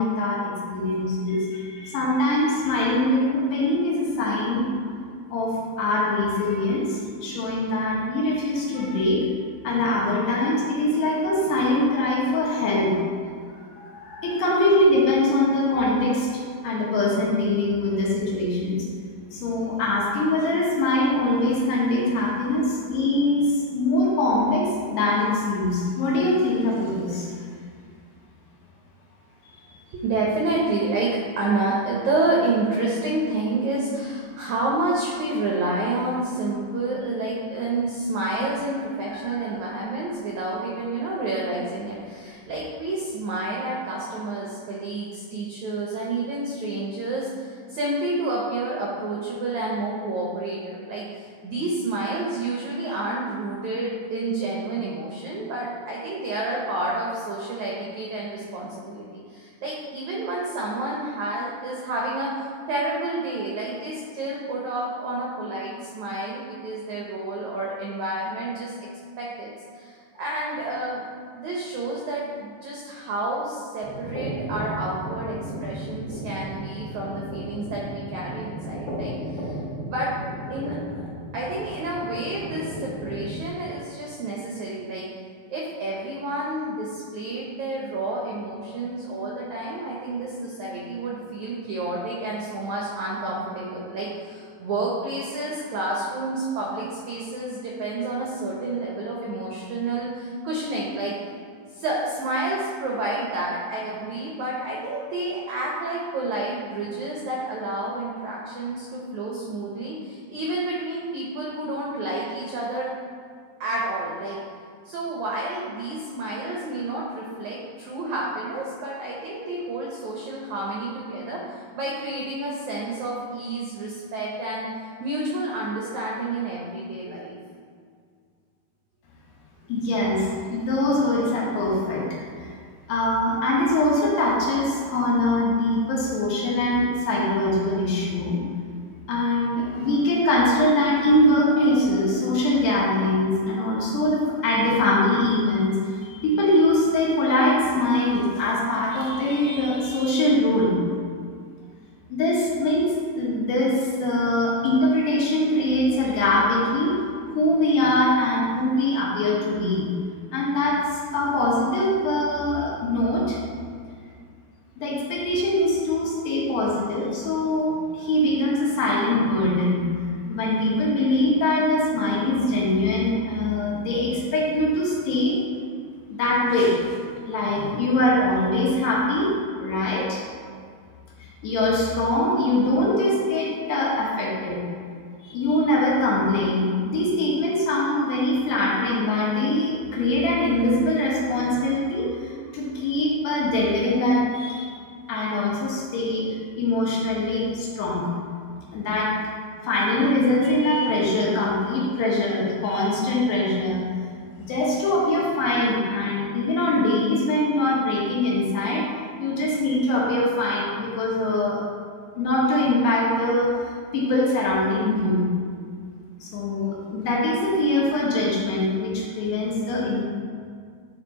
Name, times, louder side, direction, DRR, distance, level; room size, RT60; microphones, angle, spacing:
voice 1, 0.0-4.6 5.3-9.2 9.6-13.0 13.8-18.8 19.3-27.3 39.1-39.4 129.7-132.0 132.4-132.5 132.9-138.4 139.1-150.8 152.1-157.0 157.3-159.9 160.3-163.4 164.8-169.9 170.3-175.4 176.1-177.0 177.3-179.3 179.6-180.2 181.2-184.6 185.2-194.8 195.1-196.3 196.6-198.1 198.7-199.1 199.6-203.8 204.4-208.9 209.2-211.6 212.2-213.6 213.9-215.2 216.2-220.0, left 1 dB, 85° left, -4 dB, 3.5 m, -23 dB
voice 2, 29.9-68.7 69.2-69.5 69.7-71.0 71.3-79.6 79.9-80.1 80.5-81.1 81.3-85.1 85.5-101.2 101.7-112.9 113.6-114.4 114.8-127.4, right 2 dB, 80° right, -3 dB, 1.7 m, -29 dB
sound 1, 73.8-83.5, right 1 dB, 40° left, 1.9 m, -34 dB
10.5 x 4.8 x 4.1 m, 2.1 s
omnidirectional pair, 4.8 m